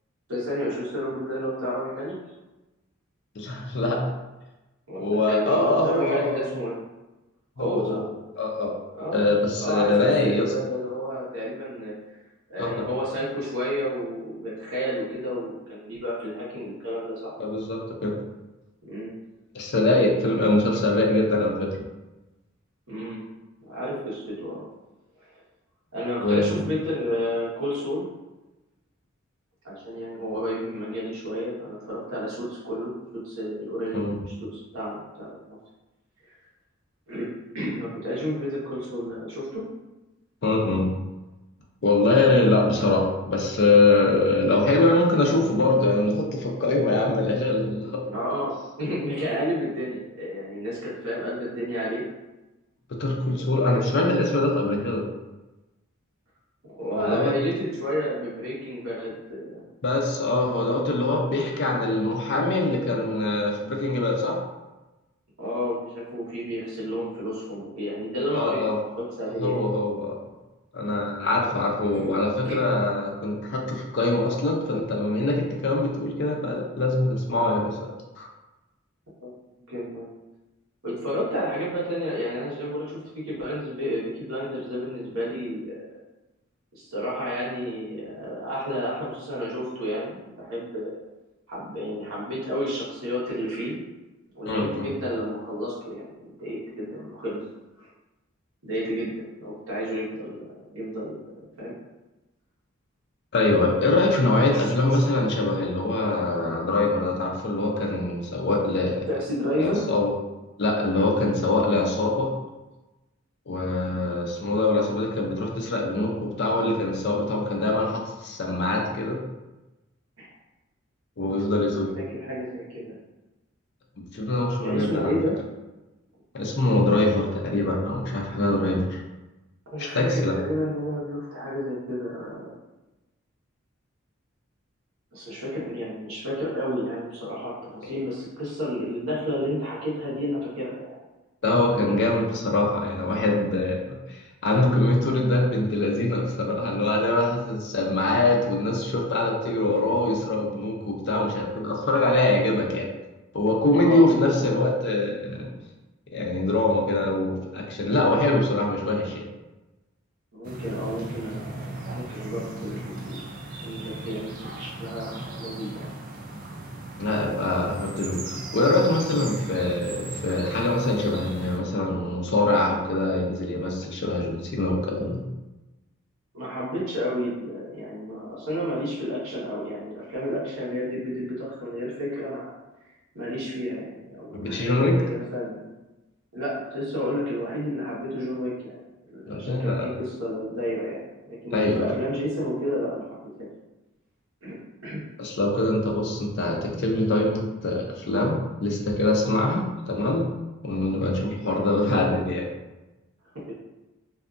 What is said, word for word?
¿En serio? ¿Yo soy el de los trabajos mecánicos? لا. هو اه اه الترم هو الميكانيك ده اسمه ايه؟ هو هو صح؟ هو اه اه اه آه، بس اه آه، عارفه رايق يا الفيلم اسطى. ده اللي هو تقريبا آه، ان اه هو سايكو شوية وبيتخيل وكده، وكان ليه بقى في الهاكينج والكلام ده، صح؟ آه، بالظبط كده. مم. بس رايق فيلم، آه، مسلسل رايق جدا على فكرة. مم. عارف قصته، اه. انا كنت ماشي. بشوف بيتر كول سول عشان يعني هو قريب من مجالي شوية، فانا اتفرجت على سوتس كله، سوتس الاوريجينال مم. مش سوتس بتاعنا بتاع المصري. فكنت اشوف بيتر كول سول ده، شفته؟ مم. والله لا بصراحة، بس آه، لو حلو يعني ممكن اشوفه برضه، يعني نحطه في القائمة يا عم لا اله الا الله. اه. كان قالب الدنيا، يعني الناس كانت فاهم قلب الدنيا عليه. بيتر كول سول انا سمعت الاسم ده قبل كده. هو دوت. ريليتد شوية ببريكنج باد. بس اه هو دوت اللي هو بيحكي عن المحامي اللي كان آه، في بريكنج باد صح؟ اه، اكتشفوا فيه بيغسل لهم فلوسهم وكده، يعني ده اللي انا اه قريته، ما اه اتفرجتش عليه هو يعني. هو انا عارفه عارفه، وعلى فكرة كنت حاطه في القائمة اصلا، فانت بما انك انت كمان بتقول كده فلازم نسمعه يا باشا. بريكنج باد. واتفرجت على حاجات بقى تانية، يعني انا زي ما بقولك شفت بيكي بلايندرز. بيكي بلايندرز ده بالنسبة لي الصراحة يعني احلى احلى مسلسل انا شفته، يعني بحب، حب يعني حبيت قوي الشخصيات اللي فيه، وزعلت امم جدا لما خلصته، يعني اتضايقت جدا انه خلص. اتضايقت جدا لو كنت عايزه يفضل يفضل فاهم. ايوه ايوه، ايه رايك في نوعيه افلام مثلا شبه اللي هو درايفر ده؟ تعرفه اللي هو كان سواق ل- تاكسي درايفر. لعصابه. لا اللي هو كان سواق لعصابه، واسمه ده، والعصابه دي كانت بتروح تسرق بنوك وبتاع، هو اللي كان السواق بتاعهم، كان دايما حاطط السماعات كده ويفضل انا يسوق. فاكر حاجه زي كده. الفيلم ده مشهور كان جدا اسمه ايه على ده؟ فكره. كان اسمه درايفر تقريبا، او مش عارف حاجه درايفر. مش مش تاكسي فاكر، لا. تقريبا ان انا شفت حاجه زي كده، بس مش فاكر، يعني مش فاكر قوي يعني بصراحه التفاصيل، بس القصه الداخله اللي انت حكيتها دي انا فاكرها يعني. ده هو كان جامد بصراحه، يعني واحد عنده كمية طولة بال بنت لذينة بصراحة، اللي هو دايما حاطط السماعات والناس الشرطة قاعدة بتجري وراه ويسرق بنوك وبتاع ومش عارف ايه. اتفرج عليها هيعجبك يعني. هو كوميدي اه، وفي نفس و... الوقت آه، يعني دراما كده وفي أكشن. لا هو حلو بصراحة مش وحش يعني. ممكن اه ممكن أ... ممكن اجرب كده اشوفه. يمكن كده شكلها لذيذه يعني. لا يبقى هديله. وإيه رأيك مثلا في في حاجة مثلا شبه إن مثلا مصارع أو كده ينزل يمثل شبه جون سينا والكلام ده؟ ما حبيتش قوي ال... يعني ما اصل انا ماليش في الاكشن، او يعني الافلام الاكشن اللي هي دب دب طخ من غير فكره، ما ماليش فيها يعني، او ما حبيتش جون احب ويك؟ مثلا. لا، كنت لسه هقول لك الوحيد اللي حبيته جون ويك يعني، عشان كان فيه لا. قصه دايره يعني، لكن أيوه أيوه. افلام جيسون وكده لا ما حبيتهاش. بس لو كده انت بص، انت هتكتب لي قائمة افلام لستة كده اسمعها تمام، ونبقى نشوف الحوار ده بعدين يعني.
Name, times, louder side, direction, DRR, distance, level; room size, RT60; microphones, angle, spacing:
voice 1, 0.3-2.1 4.9-6.8 7.6-8.0 8.9-9.9 10.2-12.2 12.5-17.3 18.8-19.1 22.9-23.2 23.7-24.6 25.9-28.0 29.6-32.9 33.2-35.4 37.1-37.3 37.5-39.6 48.1-52.0 53.5-53.9 56.8-59.6 65.4-69.5 71.3-71.6 71.8-72.1 72.4-72.6 79.2-79.3 79.7-80.1 80.8-85.8 86.7-91.0 91.5-93.8 94.3-97.4 97.8-97.9 98.6-101.8 104.5-104.6 109.1-109.9 120.2-120.3 121.2-121.8 122.1-123.0 124.6-125.4 129.7-132.5 135.1-141.0 153.8-154.5 160.3-163.2 163.6-165.9 176.3-182.5 183.1-185.6 186.3-188.8 189.1-193.5 194.4-194.6 194.8-195.0 203.5-203.6, equal, 90° right, -7 dB, 1.1 m, -31 dB
voice 2, 3.4-4.0 5.0-6.4 7.6-8.0 8.4-8.7 9.1-10.5 12.6-12.7 17.4-18.1 19.5-21.9 26.2-26.5 33.9-34.2 40.4-40.9 41.8-48.1 53.0-55.0 57.0-57.4 59.8-64.4 68.3-68.8 69.4-70.2 70.7-78.3 94.5-94.9 103.3-109.0 109.6-110.1 110.6-112.3 113.5-119.2 121.2-121.9 124.0-125.1 126.3-129.0 129.8-130.4 141.4-152.9 153.3-155.5 156.1-159.2 167.0-175.2 184.3-184.9 189.3-189.9 191.5-191.8 195.2-200.3 200.6-202.5, left 2 dB, 55° left, 0 dB, 0.5 m, -23 dB
sound 1, 160.4-171.6, right 2 dB, 40° right, 0.3 m, -37 dB
2.6 x 2.4 x 2.4 m, 1.0 s
head